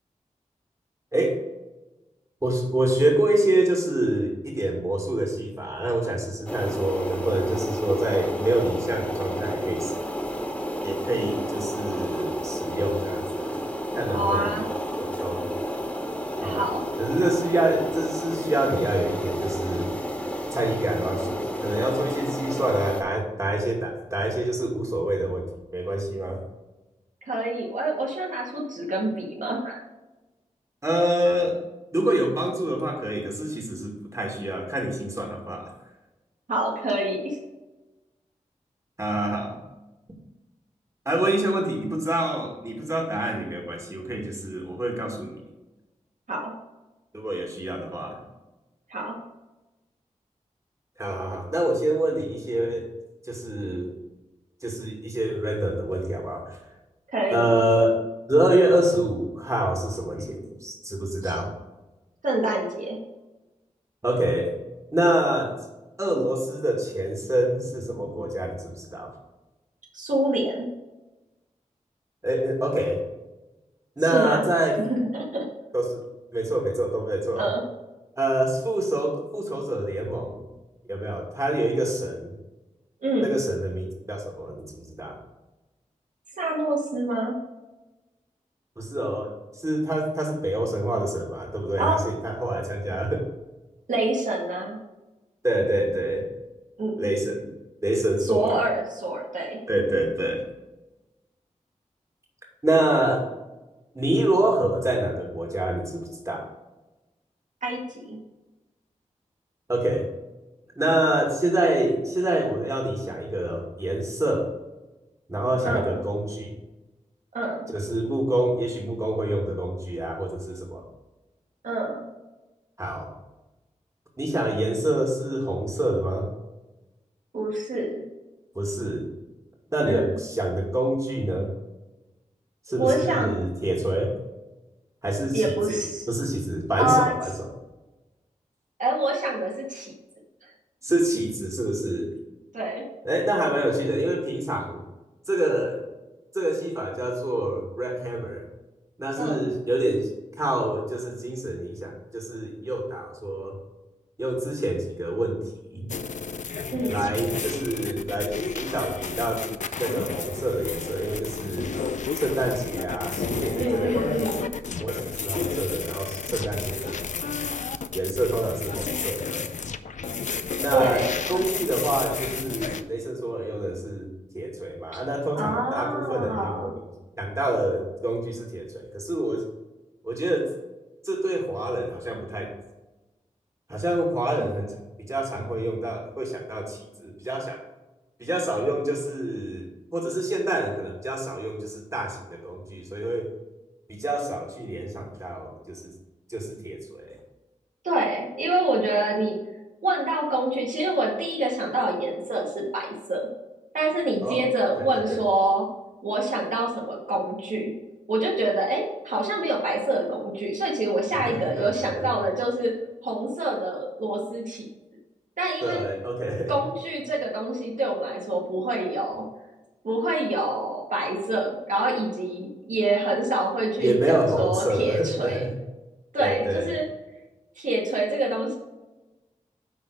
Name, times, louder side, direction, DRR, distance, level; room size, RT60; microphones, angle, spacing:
voice 1, 2.4-9.9 10.8-13.6 13.9-14.6 15.0-15.5 16.4-16.6 17.0-20.0 20.5-25.5 25.7-26.4 30.8-31.6 31.9-35.7 39.0-39.6 41.1-45.4 47.1-48.2 51.0-52.9 53.2-54.0 54.6-56.6 57.3-57.9 58.3-61.5 64.0-64.6 64.9-65.5 66.0-69.1 72.2-73.0 74.0-74.8 75.7-76.0 76.3-77.5 78.2-80.4 80.9-82.3 83.2-85.1 88.8-93.3 95.4-96.3 96.9-97.5 97.8-98.6 99.7-100.4 102.6-103.3 103.9-106.5 109.7-110.1 110.8-114.5 115.3-116.5 117.7-120.8 122.8-123.1 124.2-126.3 128.5-129.1 129.7-131.5 132.7-134.1 135.0-135.8 136.1-137.5 140.8-142.1 143.0-144.8 145.3-145.8 146.3-148.4 149.0-150.1 150.4-153.6 154.2-155.4 155.7-156.0 156.9-159.4 159.8-161.7 162.1-164.3 164.8-167.0 167.9-169.5 170.6-176.9 177.2-179.5 180.0-180.5 181.0-182.5 183.7-184.8 185.1-187.6 188.2-193.3 193.9-195.9 196.3-197.2 204.2-204.4 204.7-205.2 211.1-212.1 215.6-216.5 223.8-225.6 226.2-226.7, right 1 dB, 25° right, -1 dB, 2.4 m, -26 dB
sound 1, 6.5-23.0, equal, 10° left, 1.9 m, -31 dB
voice 2, 14.1-14.7 16.4-16.8 27.3-29.8 36.5-37.4 46.3-46.5 48.9-49.2 57.1-57.5 61.2-61.3 62.2-63.0 69.9-70.7 74.1-74.4 74.8-74.9 75.1-75.5 77.4-77.6 83.0-83.4 86.4-87.4 91.8-92.0 93.9-94.8 96.8-97.0 98.2-99.6 107.6-108.2 115.6-116.0 117.3-117.7 121.6-122.0 127.3-128.0 129.9-130.2 132.7-133.4 135.3-136.1 136.8-137.1 138.8-139.9 140.4-140.5 142.5-142.8 149.2-149.4 156.7-157.1 163.5-164.5 170.7-171.1 175.3-176.7 197.8-199.4 199.8-203.3 203.7-205.7 206.0-207.7 208.1-212.7 213.0-214.7 215.4-215.8 216.5-219.2 219.8-225.5 226.1-226.9 227.6-228.5, right 2 dB, 75° right, -2 dB, 1.9 m, -26 dB
sound 2, 155.9-172.8, left 5 dB, 70° left, 0.5 m, -32 dB
11.0 x 3.9 x 5.0 m, 1.1 s
wide cardioid pair, 70°, 13 cm